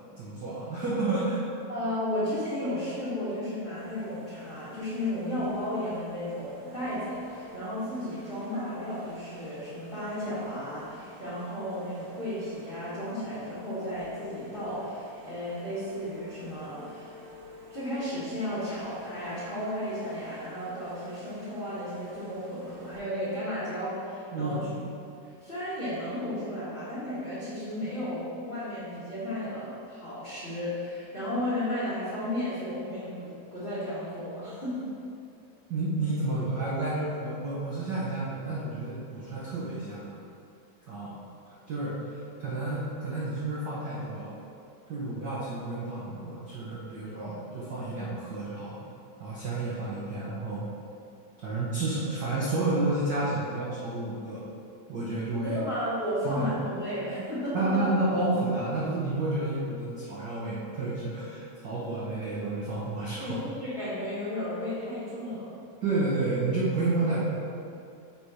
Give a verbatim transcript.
怎么做啊？呃，我之前有试过，就是拿那种茶，就是那种药包一样的那种袋子，然后自己装大料，就是什么八角啊，然后那个桂皮呀、装起来之后再自己倒，呃，类似于什么，最开始先要炒它呀，焯开一下呀，然后倒一些生抽啊那些，最后混合，还有那个干辣椒，然后去，虽然也能卤出来吧，但感觉其实没有外面直接卖的好吃。然后外面卖的还方便，所以后面就不不再这样做了。你你怎么卤？哎，我感觉我我我是这样干的，但是我觉得卤出来特别香啊，就是可能可能你是不是放太多了？就卤料其实不用放那么多，就是比如说就放一两克就好了，然后香叶放一点，然后反正就是反正所有的东西加起来要超过五个，我觉得就会真的吗？我放蛮多的耶。那那那包很大，那不你不会觉得有股子草药味吗？特别是草果那类的东西放多的时候。是是感觉有点儿味太重了。对对对，你就不用放太多。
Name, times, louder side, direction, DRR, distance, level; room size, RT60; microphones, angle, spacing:
voice 1, 0.2-1.4 24.3-24.6 35.7-40.2 40.9-41.2 41.7-42.0 42.4-44.3 44.9-48.8 49.2-50.6 51.4-54.4 54.9-55.6 56.2-56.4 57.5-63.4 65.8-67.2, right 2 dB, 85° right, -7 dB, 0.9 m, -30 dB
voice 2, 1.7-17.2 17.7-24.7 25.2-34.9 55.4-57.8 63.2-65.5, left 1 dB, 30° left, -10 dB, 1.1 m, -34 dB
sound 1, 3.7-23.0, right 1 dB, 70° right, 1.3 m, -51 dB
6.6 x 4.3 x 4.9 m, 2.6 s
omnidirectional pair, 3.4 m